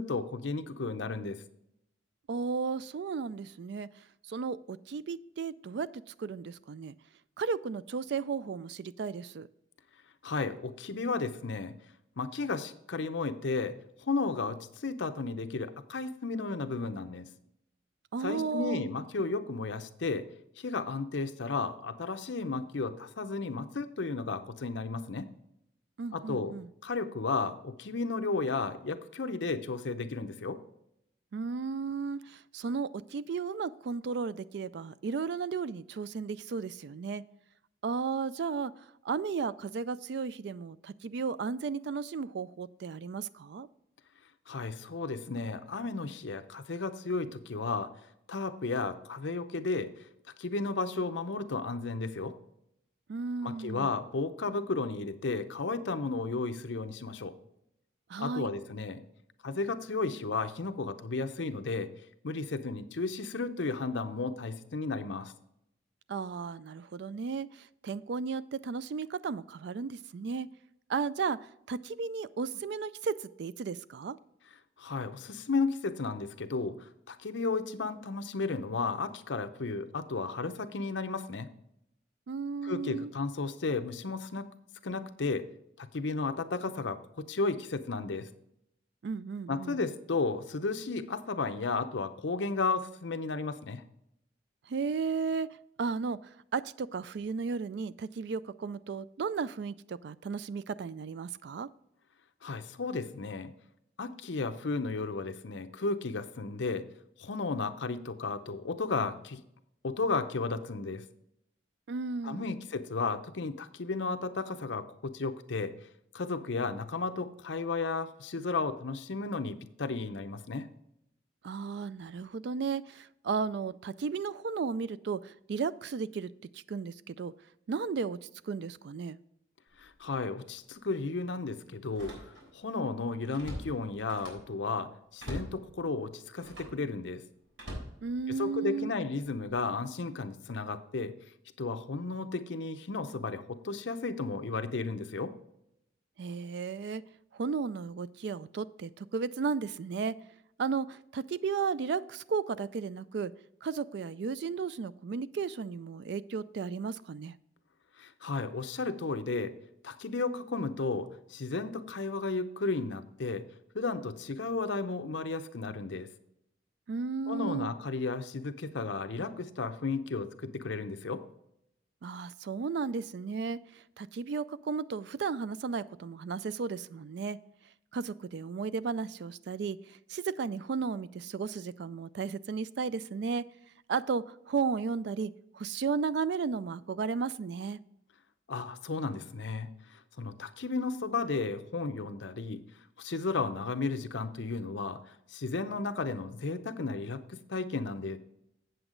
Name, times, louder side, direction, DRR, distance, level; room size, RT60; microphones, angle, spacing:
voice 1, 0.0-1.4 10.2-11.7 12.2-17.3 18.2-20.3 20.6-25.3 26.1-26.6 26.8-30.6 44.5-47.9 48.3-49.9 50.4-52.3 53.4-57.3 58.2-59.0 59.4-61.9 62.2-65.3 74.8-81.5 82.6-84.4 84.8-85.5 85.8-87.0 87.3-88.3 89.5-93.8 102.4-103.5 104.0-106.8 107.2-109.4 109.8-111.0 112.2-115.7 116.1-120.7 129.8-137.2 138.4-141.1 141.6-145.3 158.0-159.5 159.8-163.4 163.7-166.1 167.3-171.2 188.5-192.6 193.0-198.2, left 3 dB, 70° left, 10 dB, 0.6 m, -33 dB
voice 2, 2.3-3.9 4.3-7.0 7.4-9.5 18.1-18.8 26.0-26.7 31.3-37.2 37.8-43.7 53.1-53.9 58.1-58.5 66.1-70.5 70.9-74.2 82.3-83.1 89.0-89.8 94.7-95.5 95.8-101.7 111.9-112.5 121.4-127.3 127.7-128.2 128.4-129.2 138.0-138.9 146.2-147.0 147.3-150.2 150.6-153.3 153.6-157.4 166.9-167.7 172.0-177.4 177.9-183.4 183.9-187.8, right 5 dB, 60° right, 17 dB, 0.3 m, -34 dB
Slam, 129.7-129.9 130.4-130.5 131.8-132.6 133.0-134.5 135.2-135.6 136.4-136.8 137.5-138.6 139.2-139.5, equal, 80° right, 3.8 m, -43 dB
8.0 x 7.9 x 3.8 m, 0.77 s
head